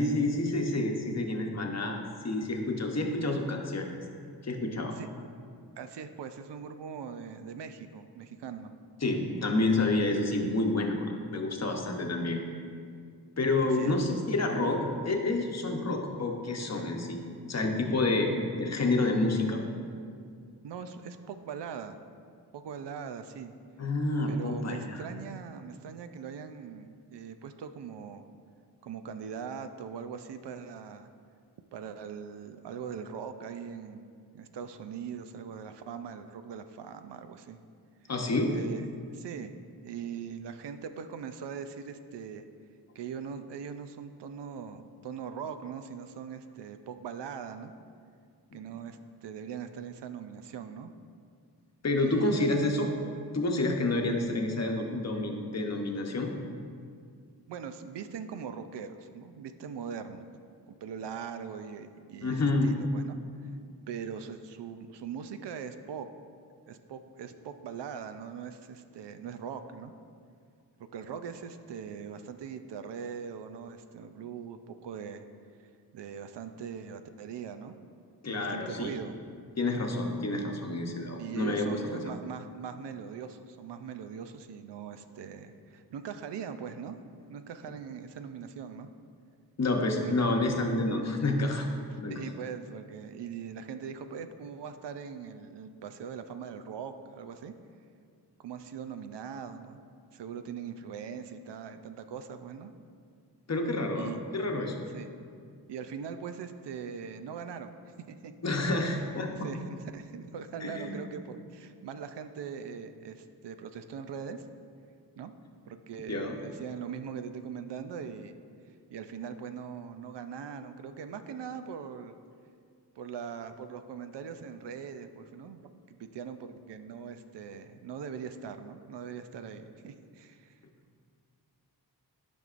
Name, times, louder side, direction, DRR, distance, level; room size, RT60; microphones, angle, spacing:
voice 1, 0.0-2.0 2.2-3.9 4.4-5.0 9.0-12.4 13.4-19.6 23.8-25.1 38.1-38.6 51.8-52.9 53.3-56.3 62.2-62.7 78.2-78.9 79.6-81.8 89.6-91.7 92.0-92.2 103.5-104.8 108.4-109.3 110.6-111.0 116.1-116.4, left 2 dB, 40° left, 2 dB, 0.9 m, -29 dB
voice 2, 5.8-8.8 9.5-9.6 13.6-14.0 20.6-22.0 22.5-23.5 24.3-28.3 28.8-31.1 31.7-34.1 34.3-37.6 38.5-38.9 39.1-42.5 42.9-47.7 48.5-50.9 52.0-52.5 57.5-60.3 60.7-63.2 63.9-66.1 66.7-69.9 70.8-75.3 75.6-77.8 78.3-79.2 81.2-87.0 87.3-88.9 90.0-90.1 92.1-97.5 98.4-99.8 100.1-102.7 103.9-104.2 104.9-105.1 105.7-108.3 109.0-114.4 115.2-115.3 115.7-118.4 118.9-122.1 123.0-130.6, right 7 dB, 80° right, 9 dB, 0.5 m, -41 dB
12.5 x 5.4 x 2.5 m, 2.2 s
wide cardioid pair, 95°, 41 cm